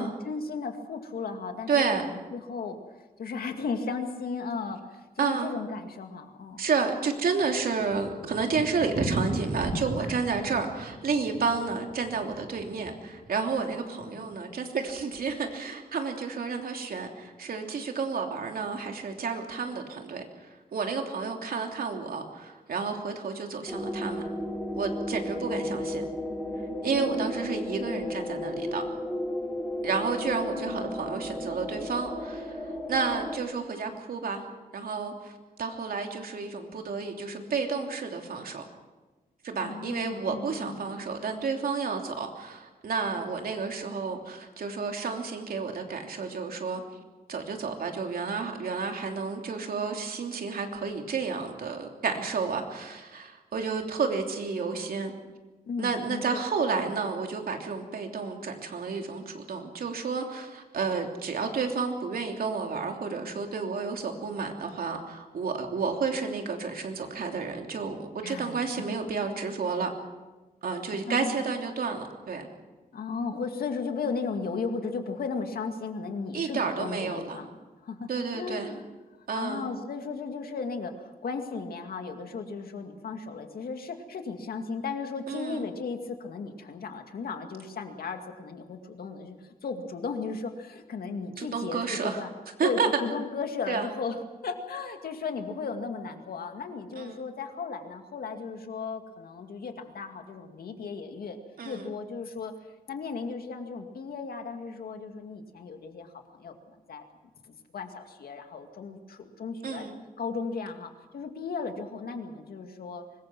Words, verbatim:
真心地付出了哈，但是可对。能最后就是还挺伤心，嗯，就是这种嗯。感受哈，嗯。是，就真的是可能电视里的场景吧，就我站在这儿，另一帮呢，站在我的对面，然后我那个朋友呢，站在中间。他们就说让他选，是继续跟我玩儿呢，还是加入他们的团队。我那个朋友看了看我，然后回头就走向了他们，我简直不敢相信。因为我当时是一个人站在那里的，然后居然我最好的朋友选择了对方。那就说回家哭吧，然后到后来就是一种不得已，就是被动式的放手，是吧？因为我不想放手，但对方要走。那我那个时候就说伤心给我的感受就是说，走就走吧，就原来原来还能就说心情还可以这样的感受啊，我就特别记忆犹新。那那再嗯嗯。后来呢，我就把这种被动转成了一种主动，就说，呃，只要对方不愿意跟我玩儿，或者说对我有所不满的话，我我会是那个转身走开的人，就我这段关系没有必要执着了，啊，就该切断就断了，对。哦，会所以说就没有那种犹豫，或者就不会那么伤心，可能你是一点儿都主动的没有了，那一方。对对对，哦，嗯。所以说这就是那个关系里面哈，有的时候就是说你放手了，其实是是挺伤心，但是说经历了这嗯。一次，可能你成长了，成长了就是像你第二次可能你会主动地去做主动就是说可能你主去动割舍。结束这段对，就主动割舍了之后，对啊。就是说你不会有那么难过啊。那你就是说嗯。再后来呢？后来就是说可能就越长大哈，这种离别也越越多，嗯。就是说那面临就是像这种毕业呀，但是说就是说你以前有这些好朋友，可能在不管小学，然后中初中学、嗯。高中这样哈，就是毕业了之后，那你们就是说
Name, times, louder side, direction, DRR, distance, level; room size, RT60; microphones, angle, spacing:
voice 1, 0.0-6.6 9.9-10.5 13.7-14.3 26.9-28.2 30.2-31.0 39.6-40.9 55.7-56.4 68.2-69.0 70.9-71.4 72.9-77.5 77.8-78.9 79.3-92.3 92.6-101.4 101.6-102.5 102.9-106.5 106.9-107.0 107.4-109.9 110.2-113.0, left 4 dB, 90° left, 5 dB, 2.4 m, -36 dB
voice 2, 1.7-2.1 5.2-5.5 6.6-20.2 20.7-24.2 24.7-26.0 26.8-28.8 29.8-34.4 34.7-35.3 35.6-38.6 39.4-46.8 47.3-55.1 55.8-69.9 70.6-72.5 76.3-77.4 78.1-78.7 79.3-79.7 85.3-85.6 91.4-92.2 92.6-92.9 93.7-93.9 96.9-97.2 101.6-101.9 109.6-109.9, right 5 dB, 80° right, 3 dB, 3.1 m, -31 dB
Thunder, 7.3-13.3 13.6-13.7 14.0-14.1 14.3-14.4 15.0-15.3, right 2 dB, 50° right, 4.3 m, -36 dB
sound 1, 23.7-33.4, left 1 dB, 10° left, 4.8 m, -34 dB
25.0 x 21.5 x 6.2 m, 1.2 s
wide cardioid pair, 135°, 15 cm